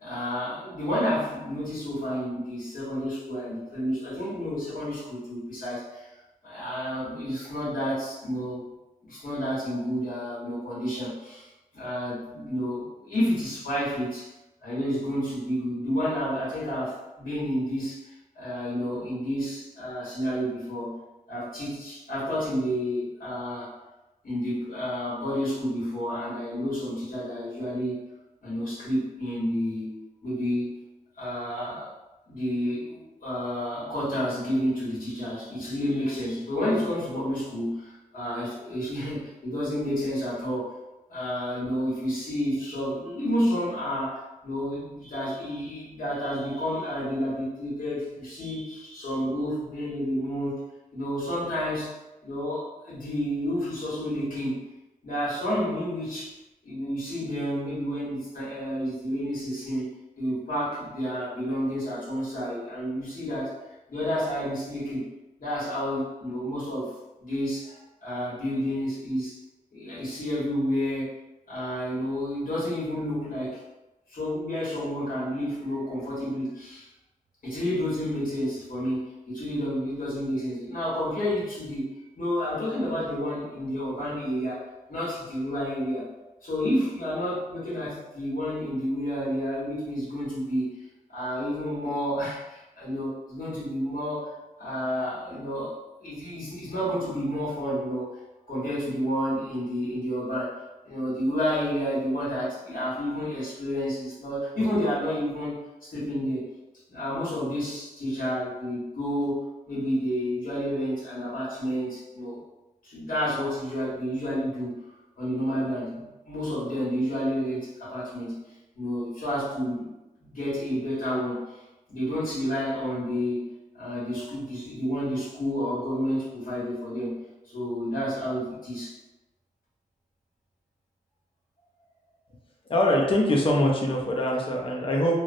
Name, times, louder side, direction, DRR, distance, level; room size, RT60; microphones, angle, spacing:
voice 1, 0.0-6.1 6.4-8.7 9.0-14.3 14.6-21.0 21.3-23.7 24.2-28.0 28.4-30.0 30.2-30.8 31.1-31.9 32.3-40.7 41.1-50.6 50.9-51.9 52.2-54.6 55.0-56.4 56.6-59.8 60.2-63.6 63.9-65.0 65.4-66.9 67.2-69.4 69.7-71.1 71.5-73.6 74.1-76.9 77.4-81.9 82.2-86.1 86.4-90.7 91.1-94.3 94.6-95.7 96.0-98.2 98.5-100.6 100.8-106.5 106.9-112.4 112.8-114.8 115.2-118.4 118.7-119.9 120.2-127.2 127.5-129.0, equal, 65° left, -9 dB, 1.2 m, -30 dB
voice 2, 132.7-135.1, left 1 dB, 40° left, -1 dB, 0.4 m, -23 dB
2.9 x 2.0 x 2.5 m, 1.0 s
wide cardioid pair, 160°, 15 cm